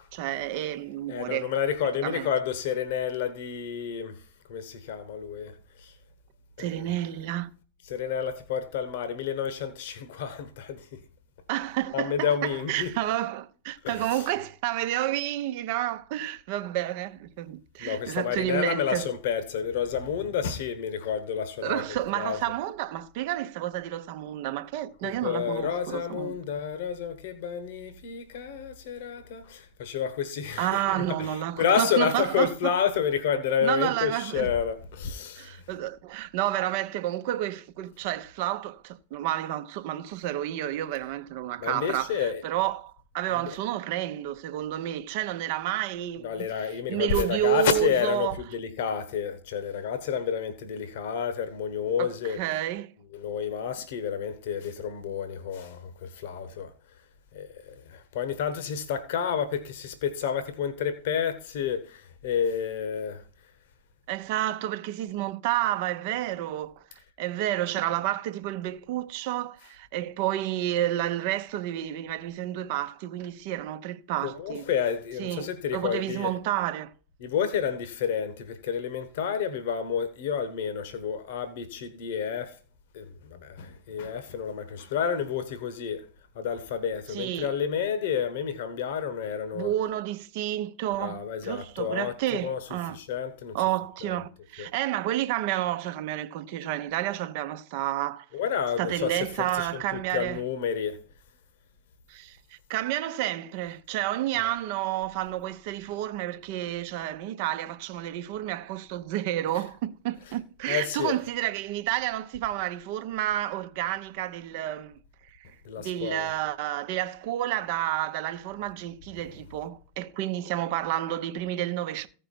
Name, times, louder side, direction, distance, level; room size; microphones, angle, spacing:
voice 1, 0.1-1.5 2.0-2.3 6.6-7.5 11.5-19.1 21.6-26.3 30.6-32.7 33.6-34.5 35.4-46.5 46.9-48.4 52.0-52.9 64.1-66.8 67.2-74.7 75.2-76.9 87.1-87.5 89.5-93.0 93.5-98.2 98.8-100.4 102.1-115.0 115.4-115.5 115.8-122.1, right 13 dB, 50° right, 0.8 m, -30 dB
voice 2, 1.1-4.2 4.5-5.9 6.6-6.9 7.9-11.0 11.9-12.9 13.8-14.3 17.8-21.8 22.1-22.4 25.0-35.6 41.6-42.4 43.4-43.5 46.2-52.4 53.1-56.7 57.3-63.2 74.2-76.3 77.2-82.6 82.9-86.1 86.3-89.7 91.0-93.6 94.0-94.2 94.6-94.7 98.3-99.3 99.5-101.0 104.3-104.5 110.7-111.2 115.6-116.3, left 7 dB, 55° left, 1.2 m, -30 dB
15.5 x 5.5 x 4.3 m
figure-of-eight pair, 90°, 0 cm